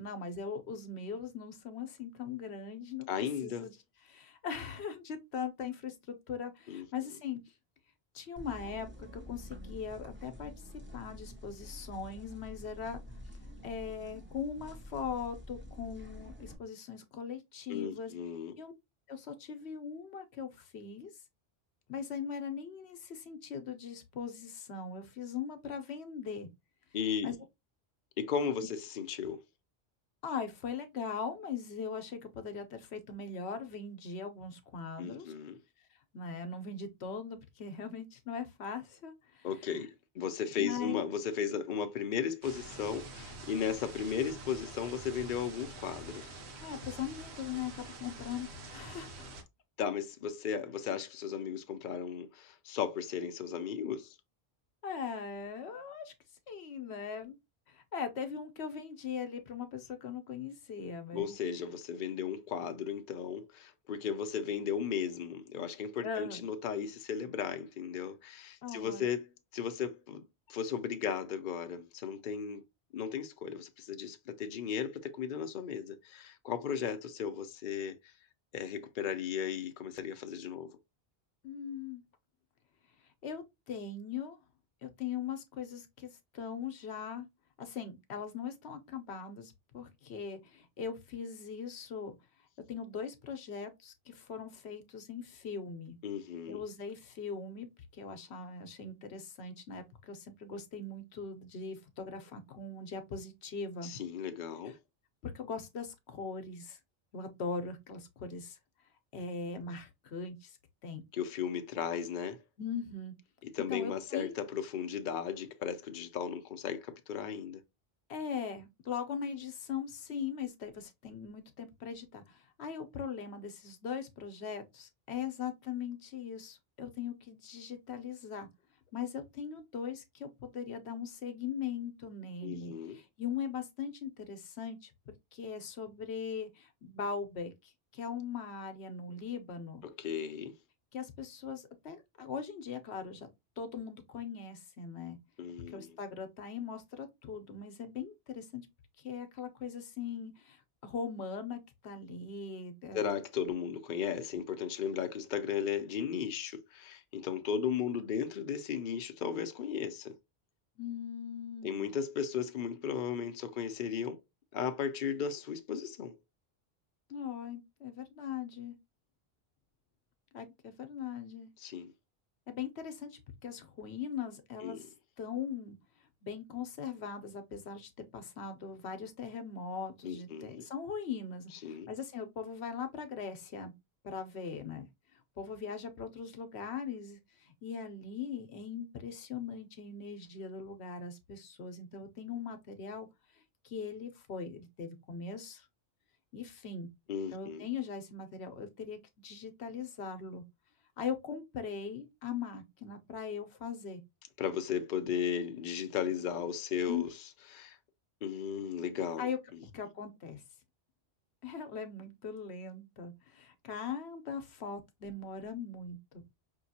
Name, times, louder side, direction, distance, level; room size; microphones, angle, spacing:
voice 1, 0.0-3.1 3.4-3.8 4.1-7.4 8.1-10.5 10.9-13.0 13.6-18.1 18.6-18.7 19.1-21.1 21.9-26.5 27.2-27.3 30.2-35.3 36.1-39.5 40.6-41.0 46.6-49.3 54.8-56.1 56.5-57.4 57.7-61.4 66.0-66.4 68.6-69.1 81.4-82.0 83.2-84.4 84.8-87.3 87.6-92.1 92.7-96.0 96.5-103.9 105.2-106.8 107.1-108.6 109.1-110.6 110.8-111.0 112.6-113.1 113.7-114.4 118.1-128.5 128.9-134.9 135.3-139.8 140.9-143.3 143.6-145.2 145.7-148.7 149.0-153.0 160.8-161.9 167.1-168.7 170.3-171.5 172.5-174.9 175.2-175.8 176.2-183.7 184.0-184.9 185.4-193.1 193.6-195.7 196.3-196.9 197.3-200.4 201.0-204.0 206.9-207.1 209.2-210.4 211.4-216.2, left 6 dB, 80° left, 1.0 m, -40 dB
voice 2, 3.1-3.7 6.7-6.9 17.7-18.6 26.9-27.3 28.2-29.4 35.0-35.6 39.4-46.4 49.8-54.2 61.1-69.3 69.5-72.6 72.9-78.0 78.5-80.8 96.0-96.6 103.8-104.8 111.1-112.4 113.5-117.6 132.4-133.0 139.8-140.6 145.4-146.0 152.9-160.2 161.6-164.2 164.5-166.1 171.6-171.9 174.6-174.8 180.0-180.6 181.5-181.9 197.1-197.7 204.4-207.1 207.5-207.8 208.2-209.3, left 7 dB, 55° left, 0.7 m, -36 dB
sound 1, 8.4-16.5, left 1 dB, 10° right, 0.7 m, -48 dB
sound 2, 42.4-49.4, right 2 dB, 80° right, 1.1 m, -47 dB
5.3 x 2.8 x 2.7 m
omnidirectional pair, 1.1 m